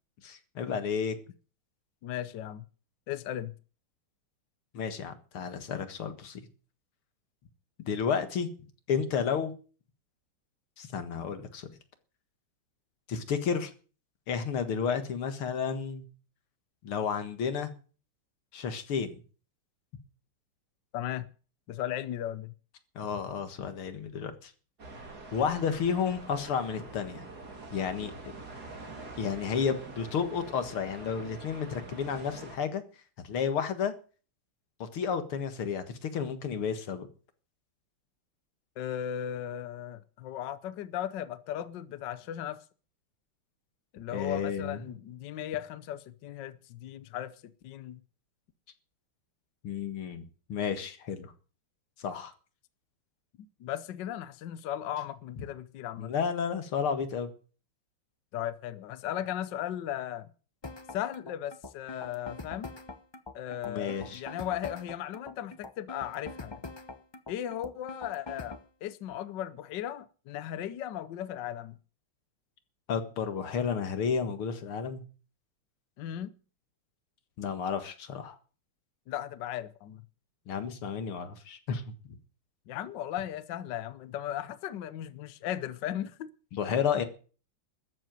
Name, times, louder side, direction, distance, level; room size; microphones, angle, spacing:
voice 1, 0.2-1.2 4.7-6.4 7.9-8.5 8.9-9.5 10.8-11.7 13.1-13.7 14.3-16.1 16.8-17.7 18.5-19.2 23.0-24.5 25.3-27.2 27.7-28.1 29.2-32.8 33.2-33.9 34.8-37.1 44.1-44.9 49.6-50.2 50.5-51.3 52.0-52.3 55.4-55.5 56.0-57.3 63.7-64.2 72.9-75.0 77.4-78.4 80.5-82.2 86.5-87.0, left 6 dB, 85° left, 2.5 m, -32 dB
voice 2, 2.0-2.6 3.1-3.5 20.9-21.3 21.7-22.5 38.8-42.6 43.9-47.3 47.6-48.0 53.6-56.1 58.3-60.3 60.9-62.7 63.3-66.6 67.3-71.8 76.0-76.3 79.1-80.0 82.7-86.3, left 11 dB, 65° left, 1.4 m, -36 dB
sound 1, 24.8-32.6, right 3 dB, 45° right, 3.5 m, -45 dB
Bou game, 60.6-68.7, left 2 dB, 35° left, 0.4 m, -44 dB
13.5 x 7.8 x 9.3 m
omnidirectional pair, 2.3 m